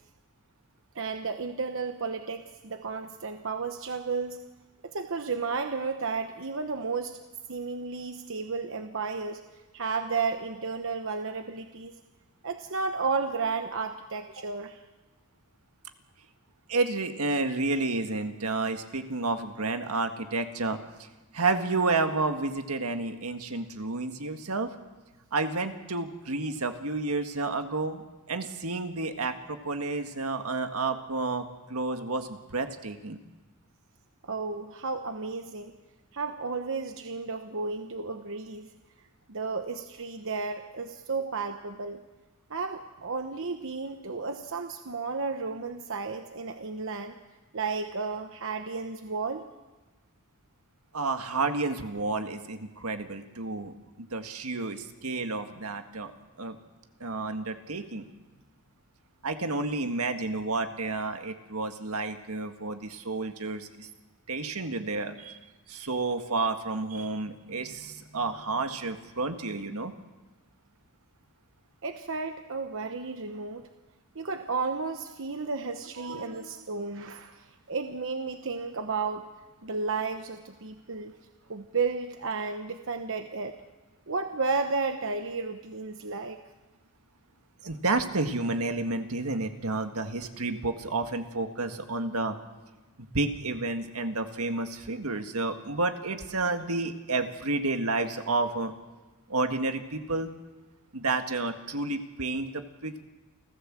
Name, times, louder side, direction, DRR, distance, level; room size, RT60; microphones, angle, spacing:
voice 1, 0.9-4.4 4.8-7.2 7.5-9.4 9.7-11.9 12.4-14.8 34.2-35.7 36.1-38.7 39.3-42.0 42.5-47.2 47.5-49.4 71.8-73.6 74.1-79.3 79.6-81.1 81.5-83.5 84.1-86.4, right 4 dB, 60° right, 6 dB, 1.1 m, -33 dB
voice 2, 16.7-21.1 21.3-24.7 25.3-28.0 28.3-33.2 50.9-56.1 56.4-56.6 57.0-58.1 59.2-63.9 64.3-65.4 65.7-69.9 76.0-76.7 87.6-92.4 93.0-98.7 99.3-100.3 100.9-103.0, right 3 dB, 80° right, 6 dB, 1.8 m, -30 dB
29.0 x 15.0 x 7.6 m, 1.2 s
head